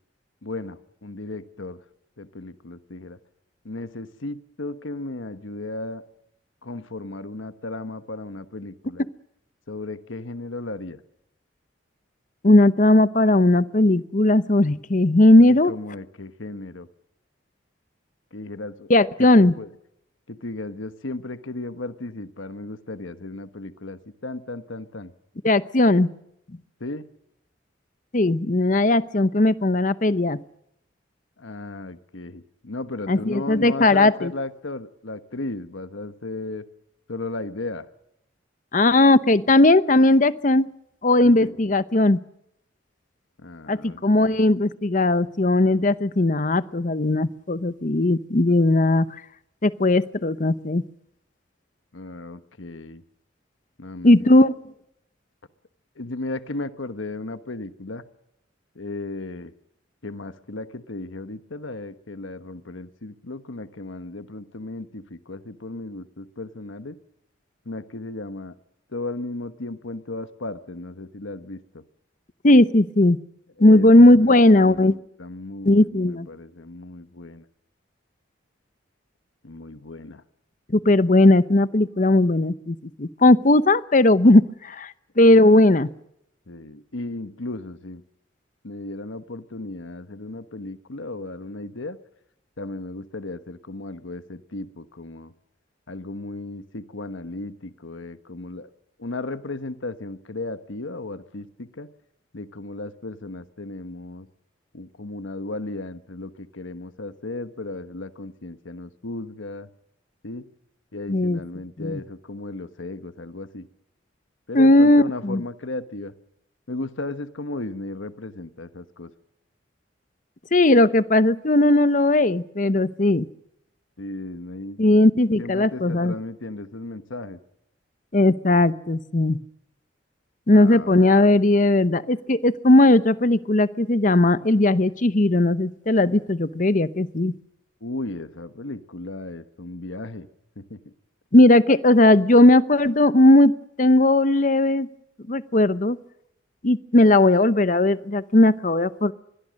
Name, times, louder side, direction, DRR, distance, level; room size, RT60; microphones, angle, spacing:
voice 1, 0.4-1.8 2.2-3.2 3.6-6.0 6.6-9.0 9.7-11.0 15.5-16.9 18.3-18.9 19.2-19.7 20.3-25.1 26.8-27.1 31.4-36.6 37.1-37.9 41.2-41.5 43.4-44.3 51.9-53.0 53.8-54.1 56.0-58.0 58.7-59.5 60.0-67.0 67.6-68.5 68.9-71.8 73.6-77.5 79.4-80.2 86.5-88.0 88.6-92.0 92.6-95.3 95.9-98.7 99.0-101.9 102.3-104.3 104.7-109.7 110.2-110.5 110.9-113.7 114.5-116.1 116.7-119.1 124.0-124.8 125.4-127.4 130.5-131.0 137.8-140.3 140.6-140.9, left 2 dB, 80° left, 12 dB, 1.2 m, -35 dB
voice 2, 12.4-15.7 18.9-19.5 25.4-26.1 28.1-30.4 33.1-34.3 38.7-40.7 41.0-42.2 43.7-49.1 49.6-50.8 54.0-54.5 72.4-73.2 73.6-74.9 75.7-76.3 80.7-85.9 111.1-111.4 111.8-112.0 114.5-115.4 120.5-123.3 124.8-126.1 128.1-129.4 130.5-137.3 141.3-143.5 143.8-144.9 145.3-146.0 146.6-149.1, left 1 dB, 40° left, 15 dB, 0.8 m, -17 dB
26.0 x 22.0 x 6.5 m, 0.77 s
head